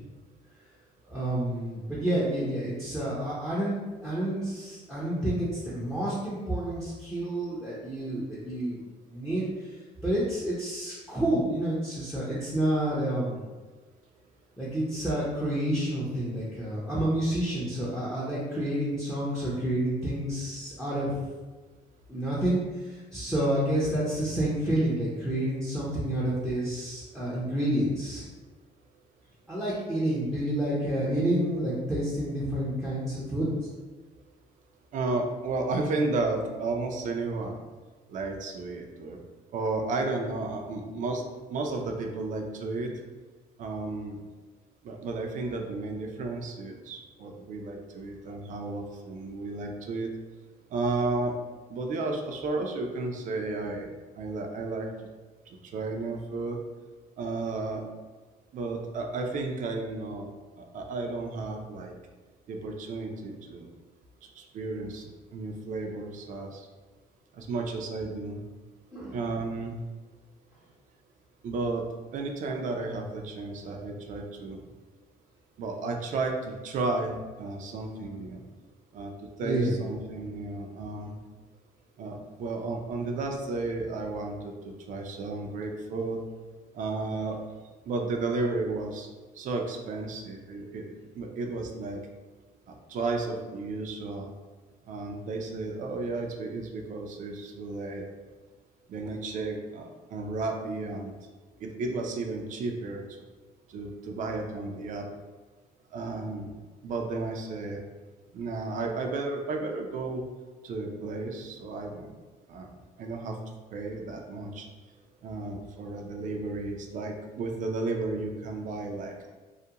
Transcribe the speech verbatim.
Um, but yeah, yeah, yeah. It's uh, I, I don't, I don't, s- I don't think it's the most important skill that you that you need, but it's it's cool. You know, it's just uh, it's not um like it's a creational thing. Like uh, I'm a musician, so I, I like creating songs or creating things out of nothing. So I guess that's the same feeling, like creating something out of these uh, ingredients. I like eating. Do you like uh, eating, like tasting different kinds of foods? Uh, well, I think that almost anyone likes to eat, or, or I don't know. uh, m- Most most of the people like to eat. Um, but but I think that the main difference is what we like to eat and how often we like to eat. Uh, but yeah, as, as far as you can say, I I, li- I like to, to try new food. Uh, but I, I think I'm not. I, I don't have like the opportunity to, to experience new flavors as as much as I do. Um, but anytime that I have the chance, I, I try to. Well, I try to try uh, something new, uh, to Yeah. taste something new. Um, uh, well, on, on the last day, I wanted to try some Greek food, uh, but the delivery was so expensive. It, it, it was like uh, twice of the usual. And they said, "Oh yeah, it's be- it's because it's too late." Then I checked uh, on Rappi, and it, it was even cheaper to, to, to buy it on the app. Um, but then I said, "Nah, I, I better I better go to the place so I don't uh, I don't have to pay that much uh, for a delivery. It's like with the delivery you can buy like."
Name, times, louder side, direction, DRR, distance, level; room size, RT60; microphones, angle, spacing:
voice 1, 1.0-8.8 9.1-9.8 10.0-13.4 14.6-21.2 22.1-28.2 29.5-33.5 68.9-69.2 79.4-79.7, right 1 dB, ahead, -8 dB, 0.5 m, -29 dB
voice 2, 34.9-37.5 38.1-39.2 39.5-41.2 41.5-42.9 43.6-44.2 44.8-50.1 50.7-51.3 51.7-53.9 54.2-54.9 55.5-56.6 57.2-57.8 58.5-60.3 60.6-61.9 62.5-63.7 64.4-65.1 65.3-66.7 67.3-68.4 69.1-69.8 71.4-71.8 72.1-74.6 75.6-78.4 78.9-79.1 79.4-81.2 82.0-84.5 84.9-86.2 86.7-87.4 87.9-89.1 89.4-90.8 91.2-92.0 92.7-94.3 94.9-98.0 98.9-101.1 101.6-103.0 103.7-105.1 105.9-106.5 106.8-107.8 108.3-110.2 110.6-112.1 112.5-112.7 113.0-113.4 113.7-114.6 115.2-119.1, right 3 dB, 50° right, 2 dB, 0.4 m, -33 dB
2.4 x 2.1 x 2.8 m, 1.3 s
cardioid pair, 110°, 17 cm